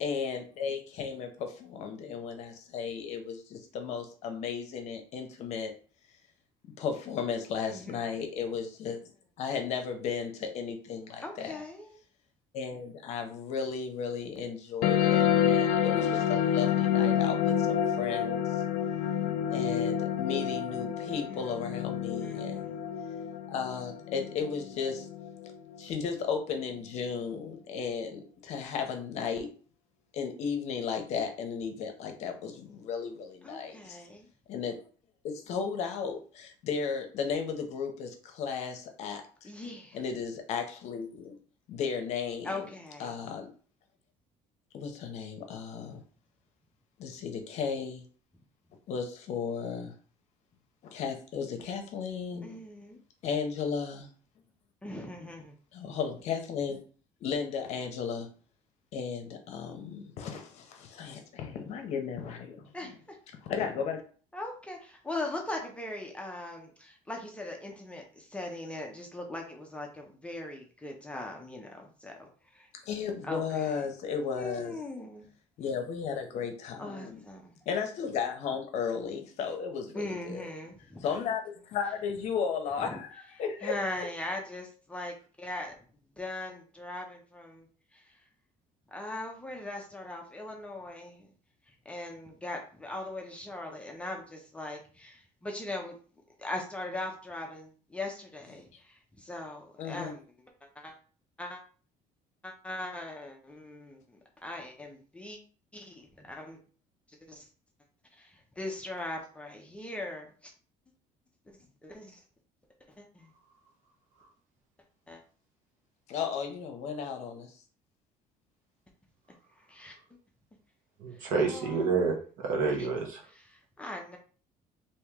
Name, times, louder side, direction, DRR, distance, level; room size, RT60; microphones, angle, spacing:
voice 1, 0.0-5.7 6.8-9.0 9.4-11.6 12.5-18.6 19.5-22.6 23.5-25.1 25.8-29.5 30.1-34.0 34.5-34.9 35.2-39.5 39.9-41.4 41.7-42.6 43.0-43.5 44.7-46.0 47.0-48.0 48.9-49.9 50.8-52.5 53.2-54.1 55.7-56.8 57.2-58.3 58.9-62.9 63.4-64.0 72.7-74.8 75.6-77.2 77.7-80.4 81.0-83.7 99.8-100.1 116.1-117.5, left 6 dB, 50° left, 5 dB, 0.7 m, -35 dB
voice 2, 7.7-8.2 11.2-11.9 21.1-21.4 22.2-22.8 33.4-34.3 39.4-40.0 42.4-43.2 52.4-53.0 54.8-55.5 62.7-63.2 64.3-72.3 72.5-72.7 73.3-73.7 74.3-75.3 76.8-77.6 79.9-81.0 82.8-83.0 83.6-85.7 86.2-87.7 87.9-88.2 88.9-91.3 91.9-96.0 96.4-100.2 100.6-100.9 101.4-101.6 102.4-105.4 105.7-106.6 107.2-107.4 108.2-110.5 111.5-112.2 113.0-113.3 115.1-115.2 119.7-120.0 121.4-122.1 122.8-122.9 123.3-124.2, left 2 dB, 10° left, 1 dB, 0.5 m, -40 dB
sound 1, 14.8-25.8, left 9 dB, 90° left, 0.4 m, -28 dB
voice 3, 121.0-123.2, right 4 dB, 60° right, 2 dB, 1.0 m, -29 dB
2.9 x 2.7 x 3.5 m, 0.41 s
cardioid pair, 175°, 14 cm